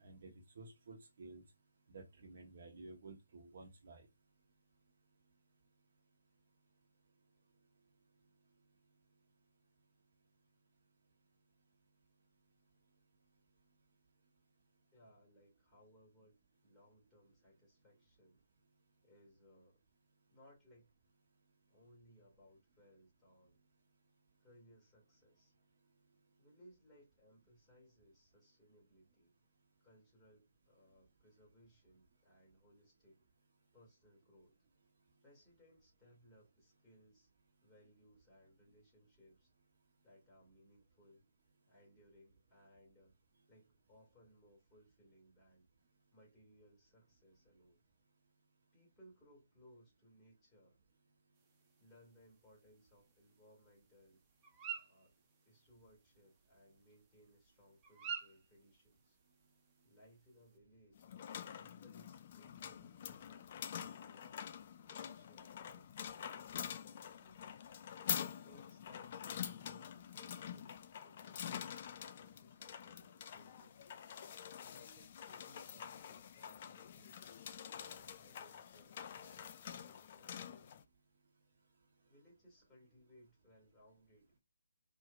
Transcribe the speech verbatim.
and the resourceful skills that remain valuable through one's life. Yeah, like however, long-term satisfaction is uh, not like only about wealth or career success. Village life emphasizes sustainability, cultural uh, preservation, and holistic personal growth. Residents develop skills, values, and relationships that are meaningful, enduring, and uh, like often more fulfilling than material success alone. People grow close to nature, learn the importance of environmental uh, stewardship, and maintain strong cultural traditions. Life in a village deepens patience, resilience, and shared responsibility. It makes life richer in both emotional and physical ways. Like uh, resilience and identity are tied together. Villages cultivate well rounded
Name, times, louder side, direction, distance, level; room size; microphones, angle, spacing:
voice 1, 0.0-1.4 1.9-4.1, right 3 dB, 50° right, 0.9 m, -54 dB
voice 2, 14.9-16.3 16.6-18.4 19.0-19.8 20.3-20.9 21.7-23.6 24.4-25.5 26.4-29.3 29.8-33.2 33.7-34.5 35.2-37.3 37.6-39.5 40.0-41.2 41.7-43.1 43.5-45.7 46.1-47.8 48.7-50.8 51.8-54.2 54.7-55.2 55.5-59.2 59.8-61.1 61.5-64.5 65.0-67.6 68.4-73.9 74.7-77.2 77.7-80.8 82.1-84.4, equal, 5° left, 2.1 m, -66 dB
sound 1, 51.3-60.6, right 8 dB, 15° right, 0.5 m, -52 dB
sound 2, 60.9-80.8, left 8 dB, 35° left, 0.3 m, -47 dB
4.3 x 2.5 x 2.3 m
figure-of-eight pair, 150°, 0 cm